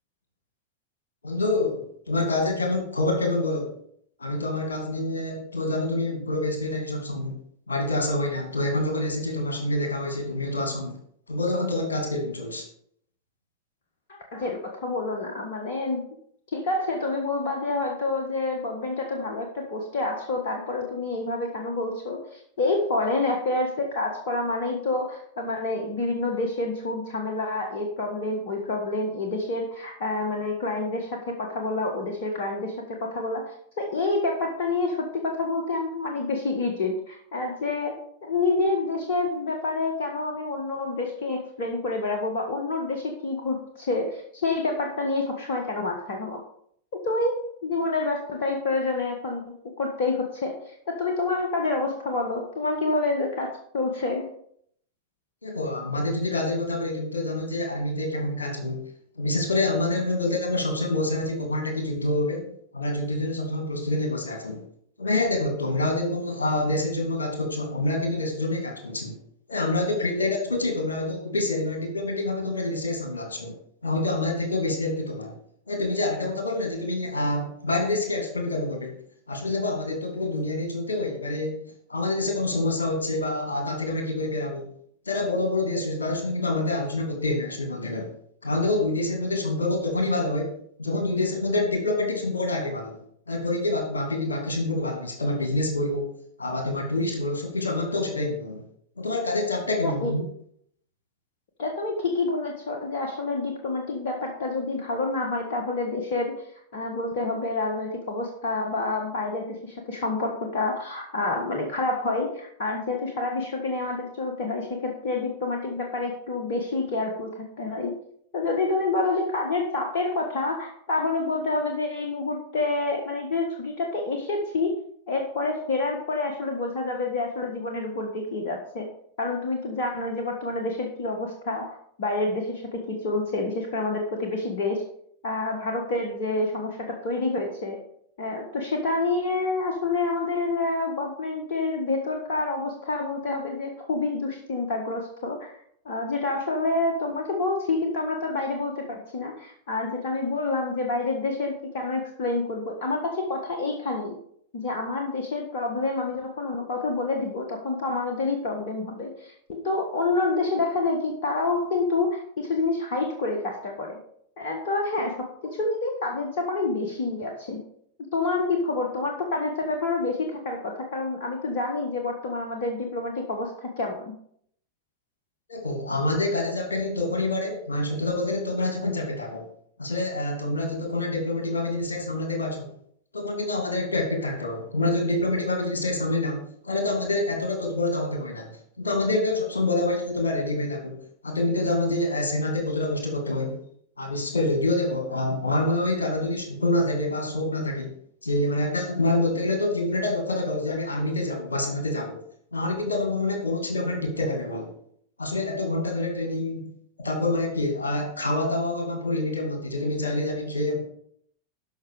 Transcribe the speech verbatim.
বন্ধু, তোমার কাজের কেমন খবর, কেমন বলো? আমি তো আমার কাজ নিয়ে, তো জানো তুমি, পুরো ব্যস্ত থাকি সবসময়। বাড়িতে আসা হয় না, তো এখন যখন এসেছি তোমার সঙ্গে দেখা হয়েছে, তুমিও তো আসো না। তো বলো এখন তোমার কাজ কেমন চলছে? কাজের কথা বলো না, মানে ঠিক আছে তুমি বলবা যে হয়তো যে গভর্নমেন্ট এত ভালো একটা পোস্টে আছো, তারপরেও তুমি এইভাবে কেন বলছো? এই ফরেন অ্যাফেয়ার্স এ কাজ করা মানেই তো আহ, মানে বিভিন্ন দেশের ঝুট ঝামেলা, এই প্রবলেম ওই প্রবলেম, এ দেশের আহ, মানে ক্লায়েন্টদের সাথে কথা বলা, ও দেশের ক্লায়েন্টদের সাথে কথা বলা। তো এই ব্যাপারটা নিয়ে সত্যি কথা বলতে আমি না অনেক বেশি ইরিটেট, যে নিজের দেশের ব্যাপারে কেন আমি অন্য দেশকে এক্সপ্লেন করে বেড়াবো, বা অন্য দেশে কি ঘটছে সেই ব্যাপারটা নিয়ে সবসময় কেন মাথা ঘামাবো। তুই জীবনের ব্যস্ততায় প্রয়োজনে এখন করতেই হচ্ছে। তা তুমি তোমার কাজের অবস্থা বলো, তোমার কিভাবে কাজ চলছে? দেখো, আমাদের যদি কাজের কথা বলি, তুমি তো জানো যে আর্মিতে কেমন কাজ হয়। তো বিশেষ করে আমাদের মানে বলতে গেলে আমরা সবসময় বসে আছি কখন নাকি যুদ্ধ হবে। আমরা যুদ্ধের জন্য সবসময় প্রস্তুতি নিয়ে বসে আছি। তবে হ্যাঁ দেখো, তোমরাও যেরকম আহ, দেশের জন্য কাজ করছো, আমরা কিন্তু দেশের জন্যই কাজ করছি। হ্যাঁ, আমরা হয়তো ফিল্ডে কাজ করছি, তোমরা হয়তো অফিসিয়ালি মানে ডিপ্লোম্যাটিক ভাবে তোমরা জিনিসটাকে সামলাচ্ছ। আর হয়তো আমাদের থেকেও বেশি দায়িত্ব তোমার। হ্যাঁ, তুমি যে আরেকটা কথা বলো না, যে তুমি আহ বাইরের দেশকে এক্সপ্লোর কেন করবে। আসলে দেখো, আমাদের তো পুরো দুনিয়া নিয়ে চলতে হয়। এবারে আমাদের দেশে কোনো সমস্যা হচ্ছে বা আহ, তা থেকে আমরা কি করে বেরাবো, যারা বড় বড় দেশ রয়েছে তাদের সঙ্গে কিন্তু আমাদের আলোচনা করতে হবে আসলে বলতে গেলে। কারণ দেখো, দুই দেশের মধ্যে সম্পর্ক তখনই ভালো হয় যখন দুই দেশের মধ্যে ডিপ্লোম্যাটিক সম্পর্কটা আগে ভালো হয়। তারপরে কি বা- বাকি বাকি সম্পর্ক ভালো হয়, সেটা তোমার বিজনেস বলো, আবার তোমার টুরিস্ট বলো, সবকিছু আমার তো সেটাই মনে হয়। তো তোমার কাজের চাপটা কেমন বন্ধু? এটা তুমি ঠিকই বলেছো যে আসলে ডিপ্লোম্যাটিক ব্যাপারটা যদি ভালো না হয় তাহলে দেশের আহ, বলতে হবে রাজনৈতিক অবস্থা বা বাইরের দেশের সাথে সম্পর্কটা আহ, মানে খারাপ হয়। আর যেহেতু সারা বিশ্বকে নিয়ে আমাদের চলতে হয়, সেক্ষেত্রে ডিপ্লোম্যাটিক ব্যাপারে একটু বেশি কেয়ারফুল থাকতে হয়। তো যদি তুমি বলো যে কাজের চাপের কথা, তাহলে বলতে হবে যে এই মুহূর্তে মানে যে ছুটিটাতে এসেছি, এরপরে ফেরার পরে আসলে বোঝা যাবে যে আসলে জীবনের উপর দিয়ে কি যাচ্ছে। কারণ তুমি তো জানোই যে বর্তমানে দেশের কি অবস্থা, বাইরের দেশের সাথে কি চলছে, বিশেষ করে আমাদের প্রতিবেশী দেশ আহ ভারতের যে সমস্যাটা তৈরি হয়েছে। আহ, তো সেটা নিয়ে আসলে আমাদের গভর্নমেন্টের ভেতরকার অবস্থা বলতে হবে যে খুবই দুশ্চিন্তাগ্রস্ত। আহ, যেটা আসলে তোমাকে বলছি, কিন্তু আমরা তো আর বাইরে বলতে পারছি না। আর যেটা আমি বললাম যে বাইরের দেশের কি কেন এক্সপ্লেইন করব, আমার কাছে কথা এইখানেই যে আমার দেশের প্রবলেম আমি যখন অন্য কাউকে বলে দিব তখন তো আমাদেরই প্রবলেম হবে। কিন্তু অন্য দেশে দেখা যায় কি, তারাও কিন্তু কিছু জিনিস হাইড করে এই কাজটা করে। আহ, তো হ্যাঁ, সবকিছু মিলে কাজের চাপ অনেক বেশি আছে। তো তোমার কি খবর? তোমার তো কাজের চাপ এখন আরো বেশি থাকার কথা, কারণ আমি তো জানি যে বর্তমান আমাদের ডিপ্লোম্যাটিক অবস্থা কেমন। দেখো, আমাদের কাজের চাপটা কিন্তু তখনই বাড়ে, মানে সত্যি কথা বলতে গেলে তোমরা যখন চাপে থাকো। আসলে আহ, তোমরা যতক্ষণ না ডিপ্লোমেটিক ভাবে জিনিসটাকে সামলাতে পারছো, তখন কিন্তু আমাদের একটু অ্যাক্টিভ থাকতে হবে। তোমরা যদি ডিপ্লোমেটিক ভাবে জিনিসটাকে সামলে নাও, তাহলে তো আমাদের এতটা তৎপরতা হতে হয় না। কিন্তু আমাদেরকে সবসময় বলা হয় যে তোমরা রেডি হয়ে থাকো। আর তুমি তো জানো যে আহ, সেনাতে কতটা কষ্ট করতে হয়। আর বিশেষ করে যদিও দেখো, আহ, আমার মনে হয় কারো যদি স্বপ্ন না থাকে বা শখ না থাকে, যে মানে একটা মানে বলতে গেলে তো জীবনে একটা লক্ষ্য থাকা উচিত যে আমি আর্মিতে যাবো বা সেনাতে যাবো। নাহলে কিন্তু আমার মনে হয় না কোনো ছেলে ওখানে টিকতে পারবে বলে। আসলে এত ঘন্টা ধরে ট্রেনিং, তারপর মানে কি আহ, খাওয়া দাওয়া আমার পুরো লিমিটের মধ্যে, যে তুমি চাইলে যে আমি খেয়ে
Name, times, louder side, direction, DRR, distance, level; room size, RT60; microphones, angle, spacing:
voice 1, 1.2-3.8 4.2-7.3 7.7-11.0 11.3-12.6 55.4-58.8 59.2-62.4 62.7-64.6 65.0-69.2 69.5-73.6 73.8-75.3 75.7-78.9 79.3-84.7 85.1-88.1 88.4-93.0 93.3-96.1 96.4-98.6 99.0-100.3 175.5-179.5 179.8-182.7 183.1-188.5 188.8-193.6 194.0-197.9 198.2-202.2 202.5-204.7 205.2-206.7 207.0-210.8, left 2 dB, 75° left, 3 dB, 2.4 m, -27 dB
voice 2, 14.1-16.0 16.5-38.0 38.2-46.4 46.9-47.4 47.6-49.4 49.8-54.3 99.8-100.1 101.6-106.4 106.7-117.9 118.3-124.8 125.1-128.9 129.2-134.8 135.2-137.8 138.2-145.5 145.8-154.2 154.5-164.0 164.4-167.6 168.1-174.1, left 3 dB, 50° left, 2 dB, 1.5 m, -28 dB
12.0 x 5.9 x 4.9 m, 0.66 s
figure-of-eight pair, 90°, 0 cm